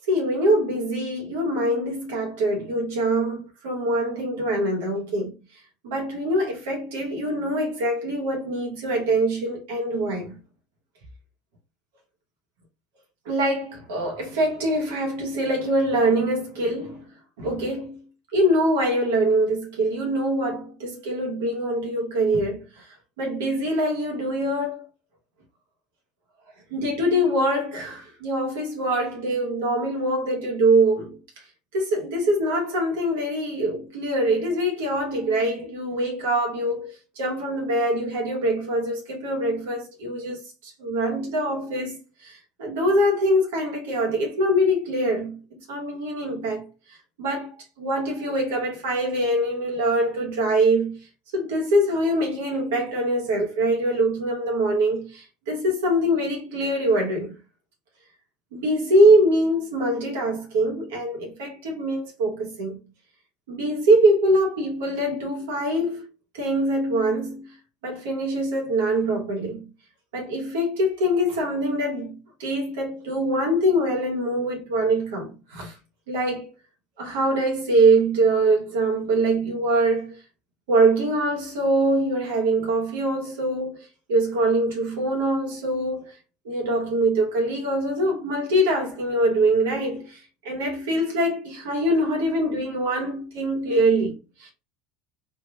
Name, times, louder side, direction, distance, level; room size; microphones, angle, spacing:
voice 1, 0.1-5.3 5.8-10.3 13.2-17.1 17.4-18.0 18.3-22.9 23.2-24.8 26.7-31.2 31.7-45.4 45.7-46.6 47.2-51.0 51.3-57.3 58.5-62.8 63.5-66.0 66.3-67.5 67.8-69.6 70.1-72.1 72.4-75.7 76.1-76.5 77.0-80.2 80.7-83.8 84.1-86.1 86.4-90.2 90.4-94.5, right 1 dB, 80° right, 1.1 m, -23 dB
3.3 x 2.4 x 2.8 m
hypercardioid pair, 85°, 0 cm